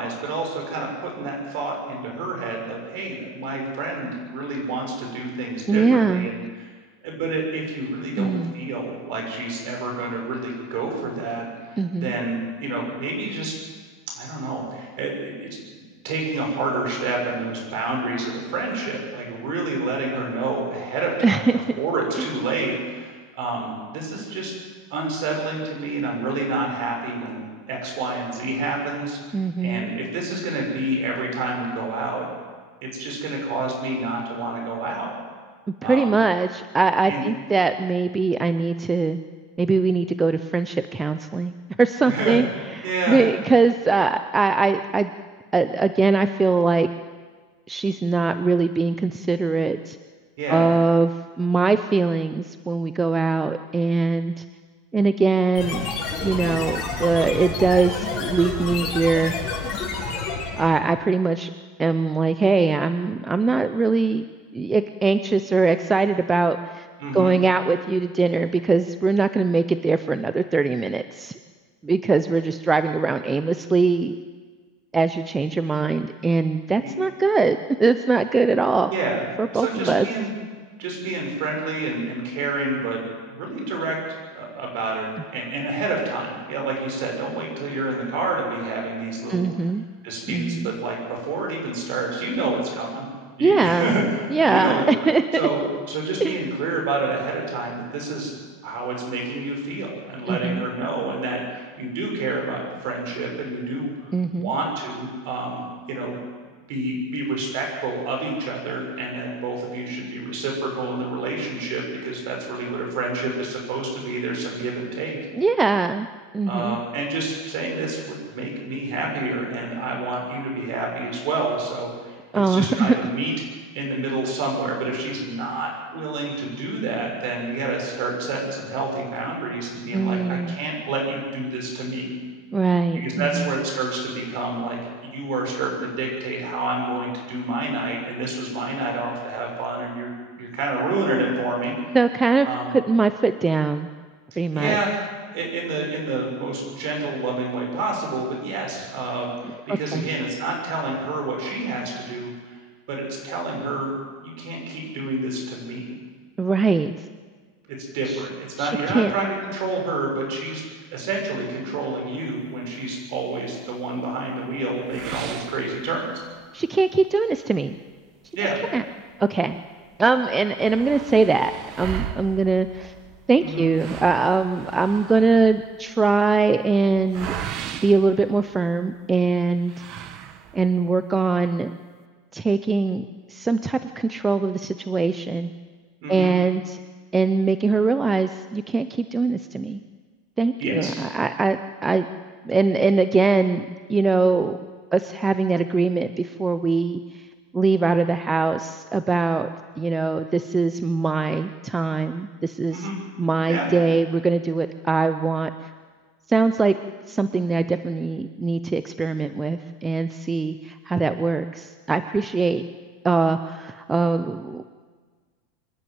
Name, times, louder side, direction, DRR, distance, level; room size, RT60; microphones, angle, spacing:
voice 1, 0.0-6.7 7.0-13.5 14.1-21.5 21.8-24.5 24.9-29.2 29.6-32.3 32.8-35.1 35.8-36.2 37.1-37.2 42.1-42.4 42.8-43.2 50.4-50.7 67.0-67.3 76.8-76.9 78.9-79.3 79.5-80.3 80.8-89.5 90.0-93.1 93.4-94.8 95.3-98.3 98.6-106.2 106.7-115.2 116.5-122.1 122.5-123.3 123.7-132.1 132.9-140.1 140.4-142.0 142.4-142.7 144.3-145.0 145.3-152.6 152.9-153.9 154.2-156.0 157.7-166.2 168.3-168.6 173.4-173.7 186.0-186.3 190.6-191.1 202.7-203.0 203.5-203.7, right 3 dB, 55° right, 2 dB, 6.7 m, -28 dB
voice 2, 5.7-6.3 8.2-8.5 11.8-12.1 21.2-21.6 22.2-22.3 29.3-29.9 35.8-39.2 39.6-41.5 41.8-42.5 42.8-45.1 45.5-46.9 47.7-50.0 50.5-51.1 51.4-54.3 54.9-55.9 56.2-59.3 60.6-61.5 61.8-64.3 64.5-66.9 67.1-71.4 71.8-74.1 74.9-78.9 79.4-80.1 89.3-89.8 90.3-90.7 93.4-93.9 94.3-95.2 96.2-96.4 100.3-100.6 104.1-104.5 115.4-116.1 116.3-116.8 122.3-123.0 129.9-130.6 132.5-133.5 141.9-142.5 142.7-143.9 144.4-144.8 149.7-150.1 156.4-156.9 158.1-158.2 158.6-159.1 166.5-167.7 168.7-168.8 169.2-169.6 170.0-171.5 171.8-172.9 173.3-177.3 177.8-179.7 180.5-181.7 182.3-185.5 186.1-186.8 187.1-189.8 190.4-192.1 192.4-194.6 194.9-197.0 197.5-199.5 199.8-202.9 203.2-205.5 206.3-206.7 207.1-212.6 213.0-214.6, right 4 dB, 10° right, 10 dB, 0.5 m, -21 dB
sound 1, 55.5-60.7, left 4 dB, 30° left, 5.1 m, -28 dB
sound 2, 164.9-166.4 166.8-166.9 167.4-167.5 168.2-169.6 169.9-170.0 170.2-179.0 179.6-180.8, right 10 dB, 35° right, 0.9 m, -37 dB
25.5 x 11.0 x 9.5 m, 1.5 s
supercardioid pair, 165°, 0 cm